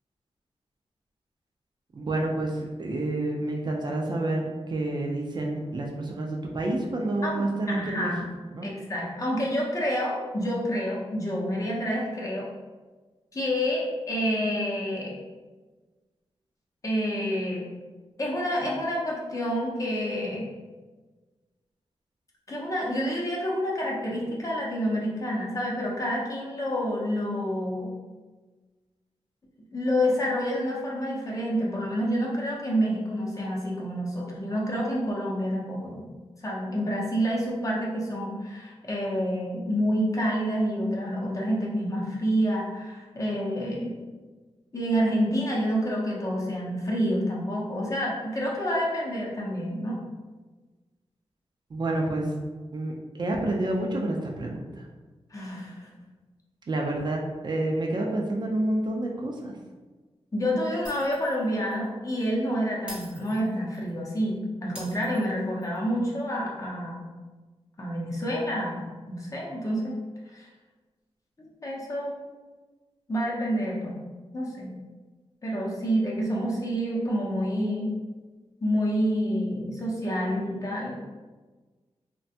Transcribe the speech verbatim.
Bueno, pues eh, me encantará saber qué dicen las personas de tu país cuando Am- están aquí en Ajá, México, ¿no? exacto. Aunque yo creo, yo creo, yo, Mary Andrade, creo que eh, eh, es una, es una cuestión que, que es una, yo diría que es una característica latinoamericana, ¿sabes? Pero cada quien lo, lo, lo desarrolla de una forma diferente. Por lo menos yo no creo que en México no sean así como nosotros. Yo no creo que en Colombia tampoco, ¿sabes? En Brasil hay sus partes que son eh, muy cálidas y otras, otra gente que es más fría. Eh, y en Argentina yo no creo que todos sean fríos tampoco. O sea, creo que va a depender también, ¿no? Bueno, pues mm, he aprendido mucho con esta pregunta. La verdad, eh, me quedo pensando en un montón de cosas. Yo tuve un novio colombiano y él no era tan, no era tan frío así. Al contrario, me recordaba mucho a, a, a Venezuela, no sé. Entonces, eso va a depender, pues, no sé. Pero sí, de que somos sí como muy, muy sociales y tal.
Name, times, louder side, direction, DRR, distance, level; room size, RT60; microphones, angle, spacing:
voice 1, 2.0-8.1 8.5-8.7 51.7-52.3 52.7-54.8 56.7-59.5, right 2 dB, 45° right, 0 dB, 0.4 m, -29 dB
voice 2, 7.2-8.3 8.6-12.5 13.3-15.1 16.8-17.7 18.2-20.5 22.5-27.9 29.7-36.1 36.4-43.9 44.7-50.0 55.3-55.8 60.3-67.1 67.8-70.0 70.3-70.5 71.6-72.1 73.1-74.0 74.3-74.8 75.4-77.9 78.6-81.1, equal, 30° left, -4 dB, 0.6 m, -28 dB
Shatter, 60.9-61.4 61.7-61.9 62.9-63.9 64.8-65.8, equal, 10° right, 0.7 m, -44 dB
3.2 x 2.2 x 2.7 m, 1.3 s
wide cardioid pair, 130°, 11 cm